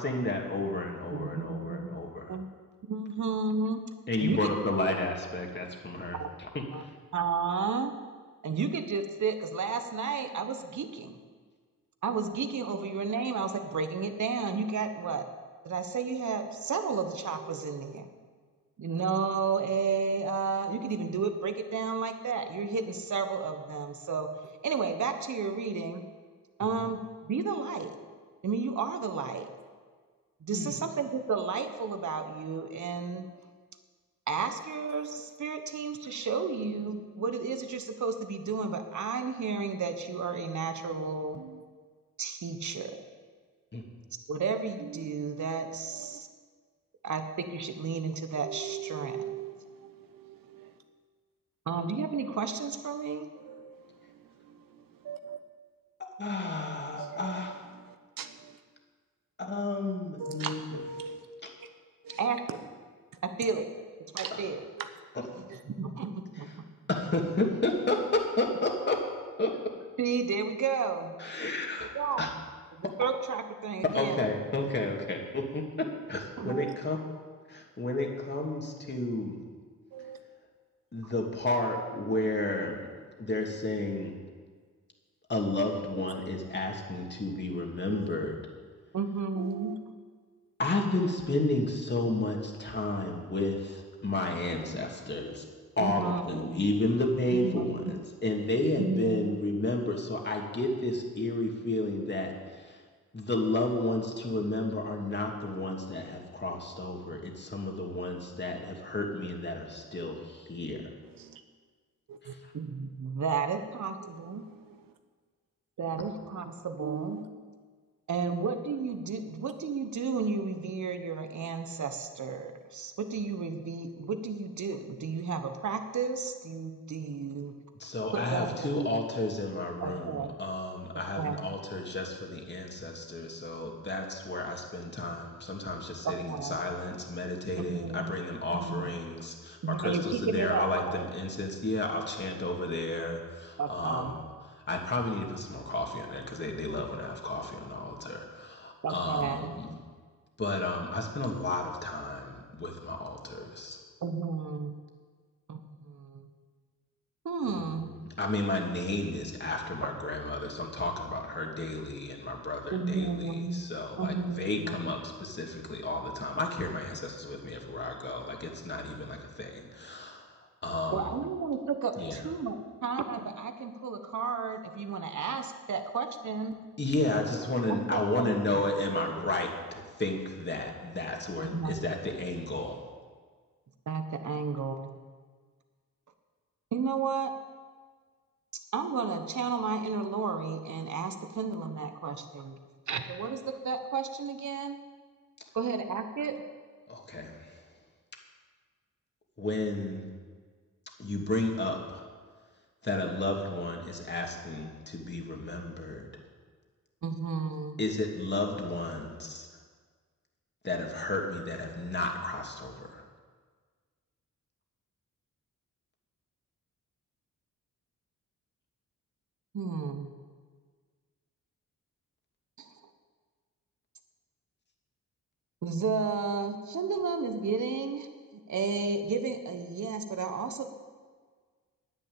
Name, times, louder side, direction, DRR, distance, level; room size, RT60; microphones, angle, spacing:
voice 1, 0.0-2.4 4.1-6.2 6.5-6.9 26.8-26.9 30.5-30.7 43.7-43.8 56.2-57.6 59.4-60.8 61.4-61.5 64.3-64.4 66.4-66.5 66.9-69.0 69.4-69.6 71.2-71.9 72.2-72.3 73.8-77.0 77.5-79.4 80.9-84.2 85.3-88.4 90.6-95.4 95.8-102.8 103.1-110.9 112.2-112.5 127.8-144.2 144.5-149.7 150.4-153.8 157.5-157.9 158.2-170.4 170.6-171.1 172.0-172.2 176.8-182.9 196.9-197.6 199.4-200.1 201.0-202.0 202.8-206.1 207.8-209.5 210.6-213.0, left 2 dB, 30° left, 2 dB, 2.4 m, -32 dB
voice 2, 1.1-1.8 2.3-2.5 2.9-3.8 4.2-4.5 6.2-6.3 6.7-6.8 7.1-7.9 8.4-11.1 12.0-15.3 15.6-18.1 18.8-24.3 24.6-26.0 26.6-28.0 28.4-29.5 30.4-33.3 34.3-41.4 42.2-42.9 44.3-46.3 47.0-49.2 51.7-53.3 62.2-62.6 63.2-63.7 64.1-64.6 65.4-66.5 70.0-71.2 71.9-72.3 72.8-74.2 76.4-76.6 88.9-89.7 95.8-96.4 97.3-97.9 98.8-99.3 112.5-114.4 115.8-117.2 118.1-127.5 128.1-128.6 129.8-130.4 131.1-131.4 136.0-136.6 137.6-138.1 138.5-138.9 139.6-141.1 143.6-144.1 148.8-149.5 154.0-154.7 155.5-156.3 157.2-157.9 162.7-163.6 164.0-164.8 170.9-176.6 177.7-178.3 181.4-181.8 183.9-184.9 186.7-187.3 188.5-192.6 192.9-194.8 195.5-196.4 207.0-207.8 219.5-220.1 222.6-222.7 225.6-228.1 228.5-230.7, right 5 dB, 60° right, 8 dB, 1.3 m, -32 dB
voice 3, 48.4-50.7 53.4-53.7 55.0-55.4 57.0-57.1 58.2-58.3 60.2-61.2 62.0-62.2 64.2-64.3 64.8-64.9 76.5-76.7 79.9-80.2 87.9-88.0 89.4-89.7 111.2-111.3 112.1-112.3 116.8-117.2, right 7 dB, 85° right, 8 dB, 1.1 m, -39 dB
9.9 x 9.8 x 8.8 m, 1.6 s
cardioid pair, 65°, 33 cm